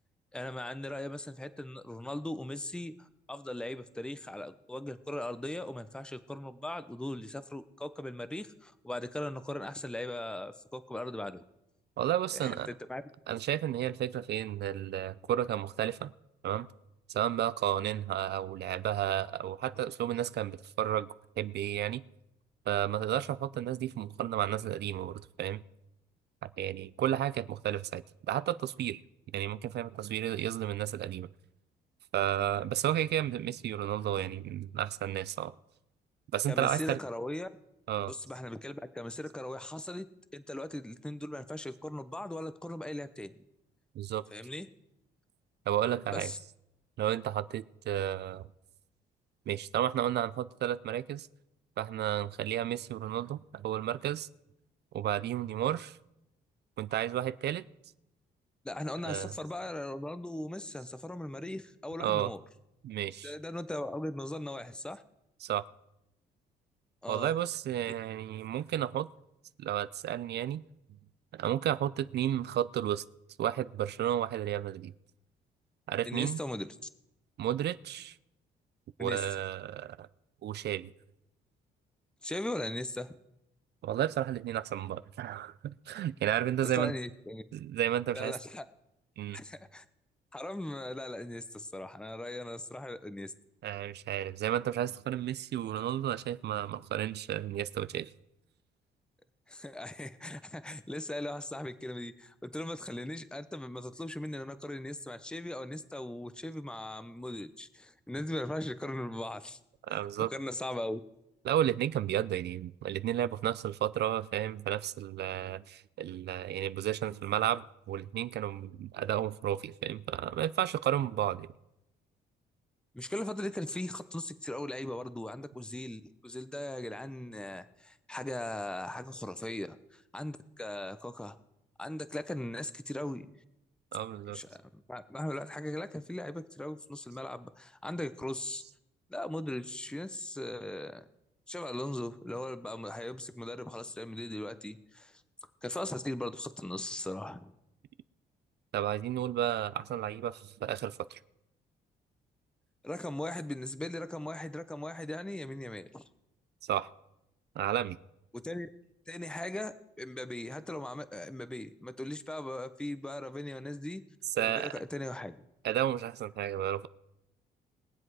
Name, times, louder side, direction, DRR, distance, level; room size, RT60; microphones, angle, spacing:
voice 1, 0.3-11.4 12.3-13.0 36.5-37.5 38.0-43.3 44.3-44.7 46.1-46.4 58.6-62.4 63.2-65.0 67.0-67.3 76.0-76.7 79.0-79.2 82.2-83.1 86.6-87.4 88.1-88.6 89.3-89.8 90.3-93.3 99.5-109.6 110.2-111.0 122.9-131.4 131.8-133.3 134.3-138.6 139.1-141.1 141.5-145.2 145.6-147.5 152.8-156.0 158.3-158.7 159.1-164.0 164.4-165.4, left 1 dB, 5° left, 13 dB, 0.8 m, -39 dB
voice 2, 12.0-12.7 13.3-16.1 16.4-16.7 17.1-21.1 21.4-22.0 22.7-25.6 26.4-29.0 29.3-31.3 32.1-35.5 36.3-37.0 37.9-38.1 44.0-44.2 45.7-46.3 47.0-48.5 49.5-51.3 51.8-54.3 54.9-56.0 56.8-57.6 59.1-59.3 62.0-62.3 62.8-63.3 65.4-65.6 67.1-69.1 69.6-70.6 71.3-73.0 73.4-74.9 75.9-76.4 77.4-78.1 79.0-80.1 80.4-80.9 83.8-86.9 87.5-88.4 89.2-89.4 93.6-98.1 109.9-110.3 111.4-121.5 133.9-134.4 148.7-151.2 156.6-156.9 157.6-158.0 164.4-164.7 165.6-166.9, right 11 dB, 55° right, 17 dB, 0.5 m, -32 dB
21.5 x 7.6 x 4.8 m, 0.87 s
supercardioid pair, 65°, 20 cm